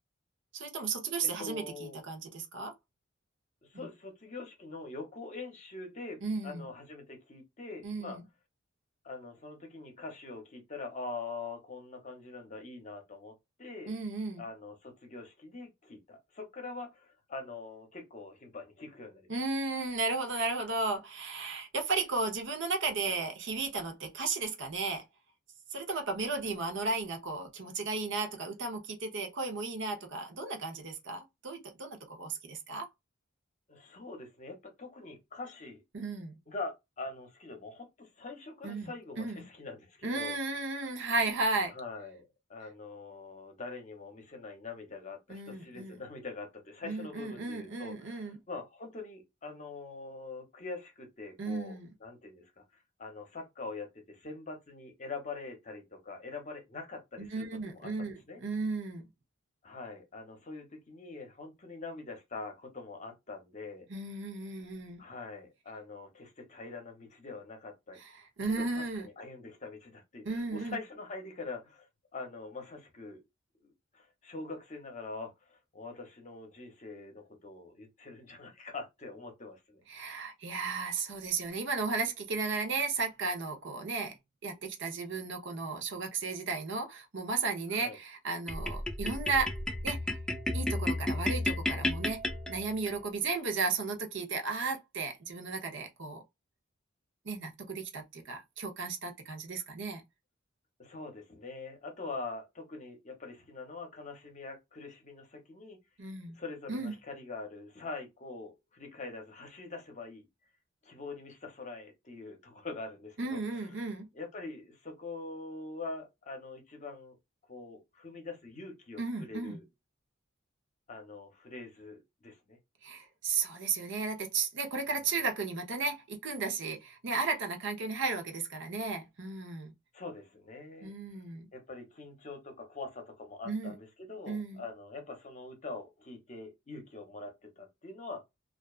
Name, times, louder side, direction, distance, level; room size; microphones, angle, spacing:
voice 1, 0.5-2.7 3.7-3.9 6.2-6.7 7.8-8.2 13.9-14.4 19.3-25.0 25.7-32.9 35.9-36.4 38.6-39.4 40.0-41.7 45.3-46.0 46.8-48.4 51.4-51.9 57.2-59.0 63.9-65.0 68.0-69.1 70.2-70.8 79.9-84.1 84.4-89.5 89.8-90.2 90.5-92.2 92.5-96.2 97.2-100.0 106.0-106.4 106.7-106.9 113.2-114.1 119.0-119.6 122.8-129.7 130.8-131.5 133.4-133.7 134.3-134.6, right 3 dB, 65° right, 0.7 m, -34 dB
voice 2, 1.2-2.0 3.7-8.2 9.0-13.9 14.4-19.3 33.7-35.8 36.5-40.4 41.7-52.6 53.0-58.4 59.6-63.9 65.0-68.0 68.4-73.2 73.6-79.8 87.7-88.0 100.8-105.8 106.3-110.2 110.8-113.4 114.1-117.2 117.5-119.6 120.9-122.6 129.9-130.9 131.5-138.2, left 3 dB, 40° left, 0.8 m, -44 dB
sound 1, 88.5-92.9, left 1 dB, 5° left, 0.3 m, -33 dB
2.5 x 2.2 x 2.3 m
head